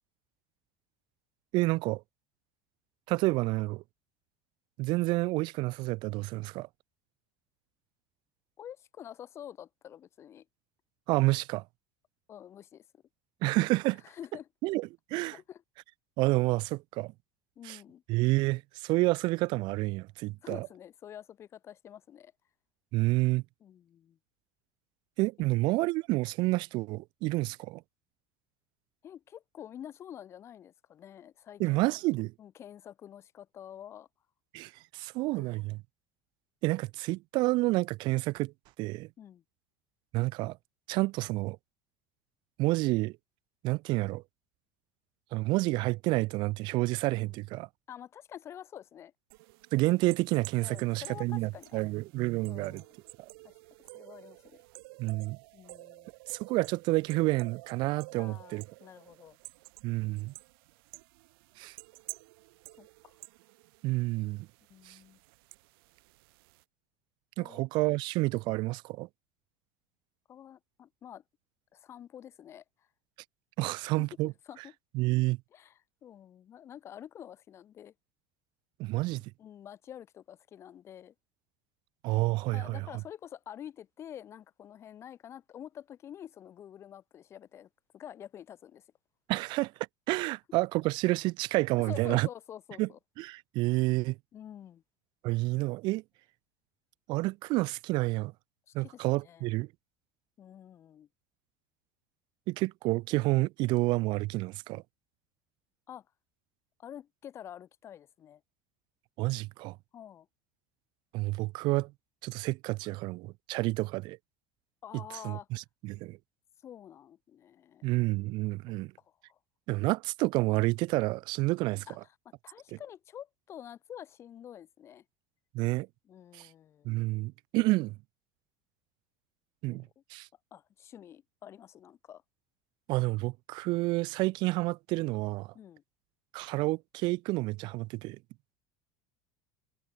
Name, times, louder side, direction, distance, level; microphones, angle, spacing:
voice 1, 1.5-2.0 3.1-3.8 4.8-6.7 11.1-11.6 13.4-14.0 14.6-15.4 16.2-17.1 17.6-17.8 18.1-20.7 22.9-23.4 25.2-27.8 31.6-32.3 34.5-35.8 36.6-38.5 38.8-39.1 40.1-40.6 40.9-41.6 42.6-43.1 43.6-44.2 45.3-47.7 49.7-52.8 53.2-53.3 55.0-55.4 56.3-58.6 59.8-60.3 61.6-61.8 63.8-64.5 64.9-65.0 67.4-69.1 73.6-74.3 74.9-75.4 78.8-79.2 82.0-82.8 89.3-89.7 90.1-92.3 92.8-92.9 93.2-94.2 95.2-96.0 97.1-98.3 98.7-99.7 102.5-104.8 109.2-109.8 111.1-111.9 112.2-114.2 115.2-116.2 117.8-118.9 119.7-121.9 125.5-125.9 126.3-126.5 126.8-128.0 129.6-130.3 132.9-135.5 136.3-138.2, right 21 dB, 40° right, 0.3 m, -29 dB
voice 2, 8.6-10.5 12.3-12.9 14.0-14.5 15.3-15.6 17.6-18.0 20.4-22.3 23.6-24.2 29.0-32.0 32.4-34.1 35.3-35.6 39.2-39.4 47.2-47.4 47.9-49.1 50.6-51.9 52.5-52.9 53.4-53.6 53.9-54.6 55.5-56.1 58.1-59.4 62.8-63.1 64.7-65.2 67.4-67.6 70.3-71.2 71.7-72.6 73.6-74.1 74.5-74.7 75.5-77.9 79.4-81.1 82.5-88.8 91.8-93.0 94.3-94.8 98.7-99.5 100.4-101.1 105.9-106.1 106.8-108.4 109.9-110.3 114.8-115.5 116.6-117.9 118.7-118.8 119.0-119.4 121.9-122.0 122.2-125.0 126.1-127.1 129.6-130.0 130.5-132.2 135.5-135.8, left 10 dB, 20° left, 0.5 m, -48 dB
sound 1, 49.3-66.6, right 24 dB, 80° right, 4.9 m, -52 dB
cardioid pair, 175°, 12 cm